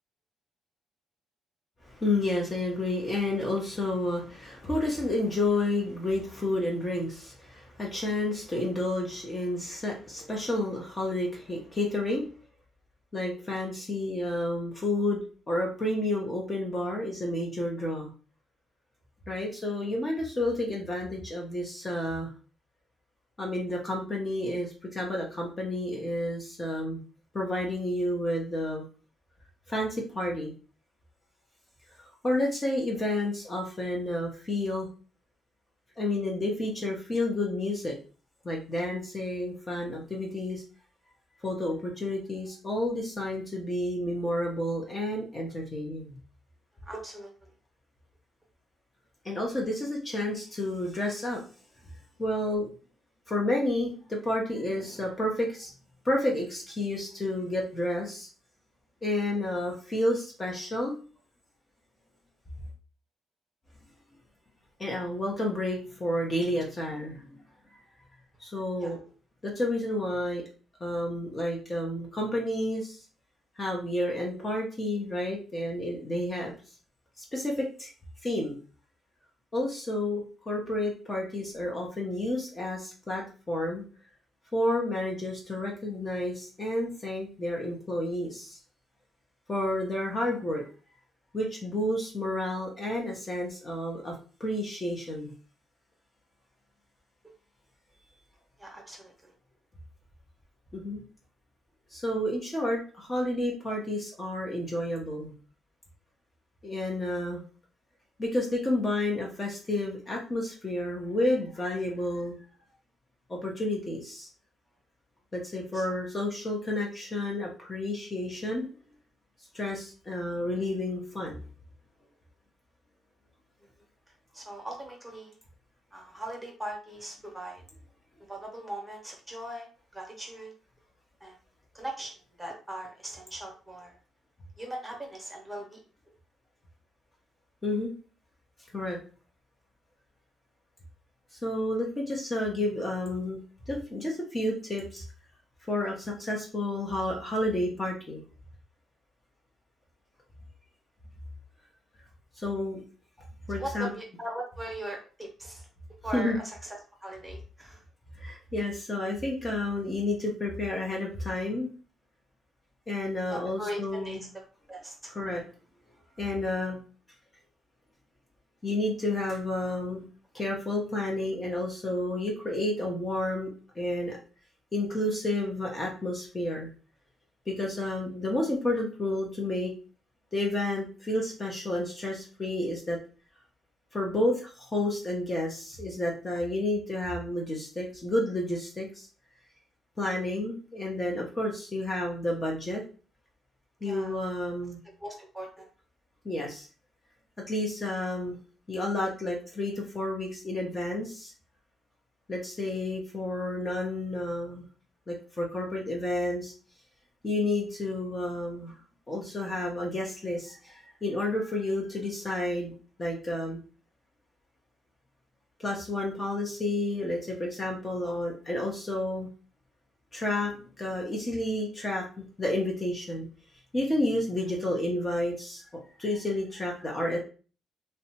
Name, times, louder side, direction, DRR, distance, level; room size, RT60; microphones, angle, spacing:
voice 1, 1.9-12.3 13.1-15.2 15.5-18.1 19.3-22.3 23.4-27.0 27.3-28.8 29.7-30.5 32.2-34.9 36.0-38.0 38.4-40.6 41.4-46.2 49.2-51.4 52.2-52.7 53.3-55.7 56.0-58.3 59.0-61.0 64.8-67.4 68.4-69.0 69.4-70.4 70.8-73.0 73.6-76.5 77.2-77.9 78.2-78.6 79.5-83.8 84.5-88.6 89.5-90.6 91.3-94.1 94.4-95.3 100.7-101.0 101.9-105.3 106.6-107.4 108.2-112.3 113.3-114.3 115.3-118.7 119.5-121.4 137.6-137.9 138.7-139.0 141.4-143.4 143.7-145.0 145.7-148.2 152.4-152.8 153.5-153.9 156.1-156.4 158.2-161.7 162.9-164.2 165.1-165.4 166.2-166.8 168.6-170.1 170.3-173.5 173.8-174.2 174.7-176.7 177.5-179.7 180.3-183.0 183.9-189.1 190.0-192.8 193.8-194.8 196.2-196.7 197.5-198.4 198.7-201.3 202.3-204.6 205.1-206.5 207.2-208.7 209.1-212.7 213.0-213.6 215.6-219.3 220.1-223.3 223.7-227.2, left 1 dB, 25° left, -1 dB, 0.7 m, -30 dB
voice 2, 46.8-47.5 68.8-69.0 98.6-99.3 115.7-115.9 124.3-125.4 125.9-127.6 128.3-129.7 129.9-130.5 131.2-131.4 131.7-132.1 132.4-134.0 134.6-135.8 153.6-155.7 156.0-157.8 163.3-164.2 164.7-165.1 193.8-194.1 195.0-195.7, right 1 dB, 10° right, 0 dB, 0.9 m, -40 dB
2.6 x 2.1 x 2.8 m, 0.37 s
cardioid pair, 90°, 0 cm